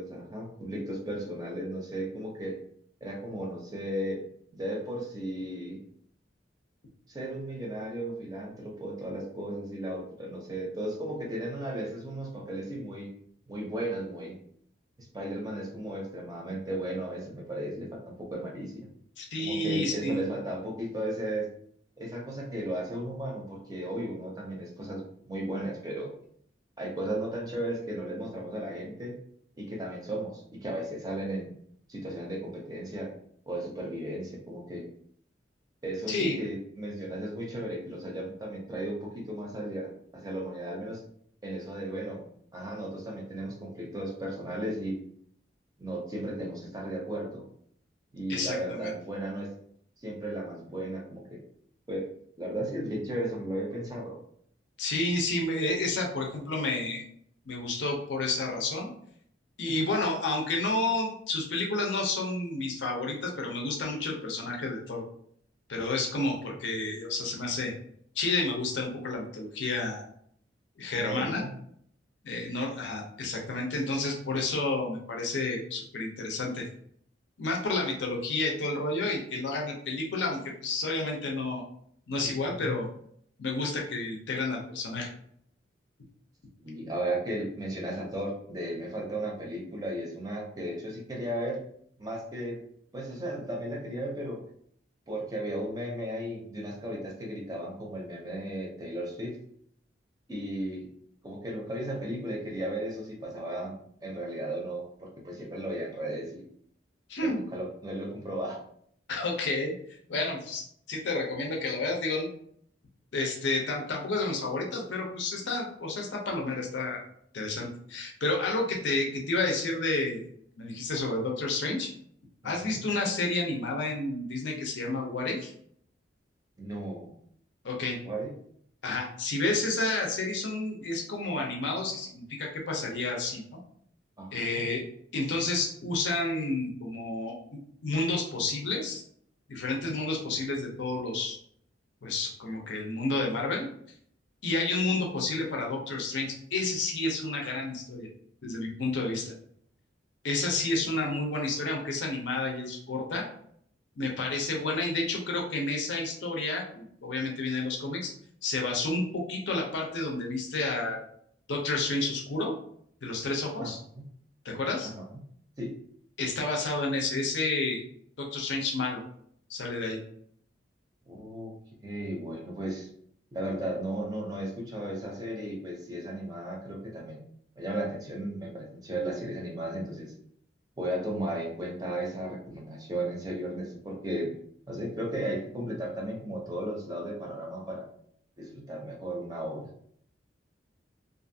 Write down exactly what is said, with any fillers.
ajá, conflictos personales, no sé, como que era como, no sé, ya de por sí ser un millonario, filántropo, todas las cosas y la otra, no sé, todos como que tienen a veces unos papeles y muy, muy buenos, muy... Spider-Man es como extremadamente bueno, a veces me parece, le falta un poco de malicia. Como Sí, que eso les sí. falta un poquito de ese, esa cosa que lo hace un humano, porque obvio, uno también es cosas muy buenas, pero hay cosas no tan chéveres que no les mostramos a la gente y que también somos, y que a veces salen en situaciones de competencia o de supervivencia, como que eso que, Sí, que mencionas es muy chévere, que los hayan también traído un poquito más hacia, hacia la humanidad, al menos en eso de, bueno, ajá, nosotros también tenemos conflictos personales y no siempre tenemos que estar de acuerdo. Y la verdad exactamente. buena no es siempre la más buena, como que, pues, la verdad sí es bien chévere, eso no lo había pensado. Sí, sí, me- esa, por ejemplo, me, me gustó por esa razón. Y bueno, aunque no, sus películas no son mis favoritas, pero me gusta mucho el personaje de Thor. Pero es como porque, o sea, se me hace chida y me gusta un poco la mitología germana. Nórdica. Eh, no, ajá, exactamente. Entonces, por eso me parece súper interesante. Más por la mitología y todo el rollo y que lo hagan en película, aunque pues obviamente no, no es igual, pero me gusta que integran al personaje. Y ahora que mencionas a Thor, de él me falta una película y es una que de hecho sí quería ver, más que, pues, o sea, también la quería ver, pero porque había un meme ahí de unas cabritas que gritaban como el meme de Taylor Swift y como que nunca vi esa película y quería ver eso si pasaba en realidad o no, porque pues siempre lo veía en redes y pues nunca lo, no lo he comprobado. Ok, bueno, pues sí te recomiendo que lo veas. Digo, este, tam- tampoco es de mis favoritos, pero pues está, o sea, está palomera, está interesante. Pero algo que te, que te iba a decir de, me dijiste sobre Doctor Strange. ¿Has visto una serie animada en Disney que se llama What If? No, Ok, ¿vale? ajá. Si ves esa serie, son, es como animados y significa qué pasaría así, ¿no? Ajá, Eh, entonces usan como mundos posibles, diferentes mundos posibles de todos los, pues como que el mundo de Marvel. Y hay un mundo posible para Doctor Strange. Ese sí es una gran historia, desde mi punto de vista. Esa sí es una muy buena historia, aunque es animada y es corta. Me parece buena y de hecho creo que en esa historia, obviamente viene en los cómics, se basó un poquito la parte donde viste a Doctor Strange oscuro, de los tres ojos. ajá, ¿Te acuerdas? ajá. Sí, Está basado en ese, ese Doctor Strange malo sale de ahí. ok, bueno, pues la verdad no, no, no he escuchado esa serie y pues si es animada creo que también me llama la atención, me parecen chéveres las series animadas, entonces voy a tomar en cuenta esa recomendación, en serio, Ernesto, porque, no sé, creo que hay que completar también como todos los lados del panorama para disfrutar mejor una obra.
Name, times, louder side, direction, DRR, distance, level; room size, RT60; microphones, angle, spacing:
voice 1, 0.0-2.5 3.0-4.2 4.5-5.8 7.1-13.1 13.5-14.4 15.1-18.9 19.4-21.5 22.0-26.1 26.8-29.2 29.6-31.5 31.9-33.1 33.5-34.9 35.8-41.0 41.4-42.2 42.5-45.0 45.8-47.4 48.1-49.5 50.0-51.4 51.9-52.1 52.4-54.2 71.0-71.5 82.2-82.8 86.6-91.6 92.0-92.6 92.9-94.4 95.1-99.4 100.3-100.9 101.2-103.8 104.0-106.4 107.2-108.6 122.4-122.8 126.6-127.1 128.0-128.3 134.2-134.6 163.6-163.7 165.0-165.1 165.6-165.8 171.1-172.9 173.3-177.2 177.6-180.1 180.8-184.3 184.7-187.9 188.4-189.7, right 1 dB, 20° right, -2 dB, 0.5 m, -35 dB
voice 2, 19.2-20.3 36.1-36.4 48.3-48.9 54.8-57.0 57.5-58.9 59.6-65.0 65.7-67.7 68.2-70.0 70.8-71.4 72.2-76.6 77.4-81.6 82.1-82.9 83.4-85.1 107.1-107.4 109.1-109.7 110.1-112.3 113.1-117.0 117.3-120.2 120.6-121.9 122.4-125.5 127.6-128.0 128.8-133.4 134.3-134.8 135.1-139.0 139.5-141.4 142.0-143.7 144.4-148.1 148.4-149.3 150.2-153.3 154.0-158.1 158.4-161.0 161.5-162.5 163.0-163.8 164.4-164.9 166.2-167.8 168.2-169.0 169.5-170.0, left 2 dB, 75° left, 0 dB, 0.6 m, -30 dB
2.6 x 2.4 x 2.6 m, 0.65 s
head